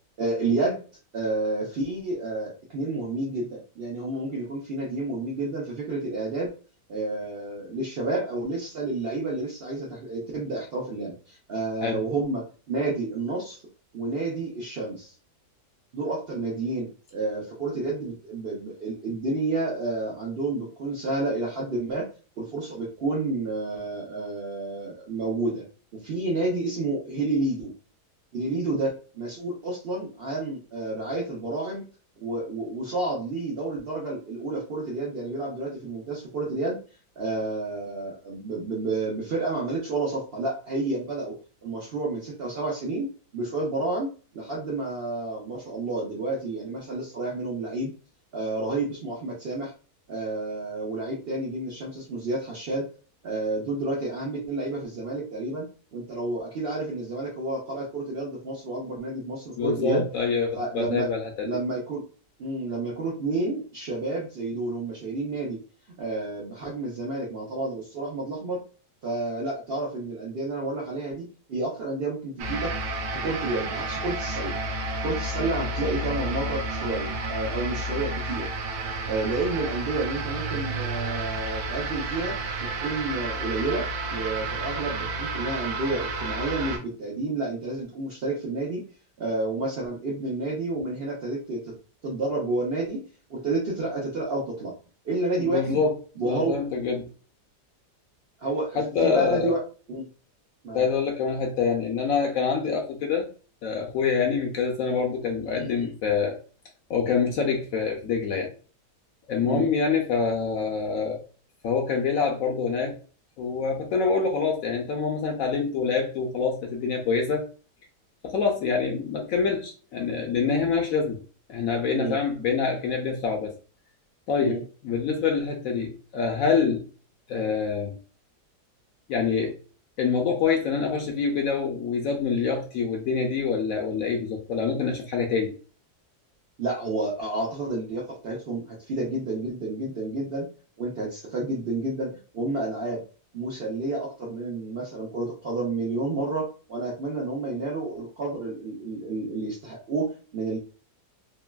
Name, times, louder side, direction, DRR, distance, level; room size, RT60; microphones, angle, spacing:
voice 1, 0.2-0.8 1.1-6.5 6.9-13.6 13.9-15.1 15.9-22.1 22.4-25.7 26.0-27.7 28.3-31.9 32.2-36.8 37.2-41.4 41.6-47.9 48.3-49.7 50.1-52.9 53.2-55.7 55.9-60.0 60.5-61.1 61.4-62.0 62.4-65.6 66.0-68.6 69.0-72.7 73.1-74.5 75.0-78.5 79.1-88.8 89.2-91.7 92.0-94.7 95.0-95.8 96.2-96.6 98.4-99.6 99.9-100.1 100.6-100.9 105.5-105.9 109.4-109.7 121.9-122.2 124.4-124.6 136.6-140.5 140.8-143.0 143.3-150.6, right 2 dB, 65° right, -2 dB, 0.6 m, -30 dB
voice 2, 59.6-61.6 95.4-95.9 96.2-97.1 98.8-99.5 100.7-103.3 103.6-106.4 106.9-108.5 109.3-111.2 111.6-113.0 113.4-117.4 118.2-121.2 121.5-123.5 124.3-126.8 127.3-127.9 129.1-129.5 130.0-135.5, left 5 dB, 70° left, 2 dB, 0.9 m, -26 dB
sound 1, 72.4-86.8, right 2 dB, 90° right, 1.3 m, -31 dB
3.2 x 2.3 x 2.2 m, 0.37 s
omnidirectional pair, 1.7 m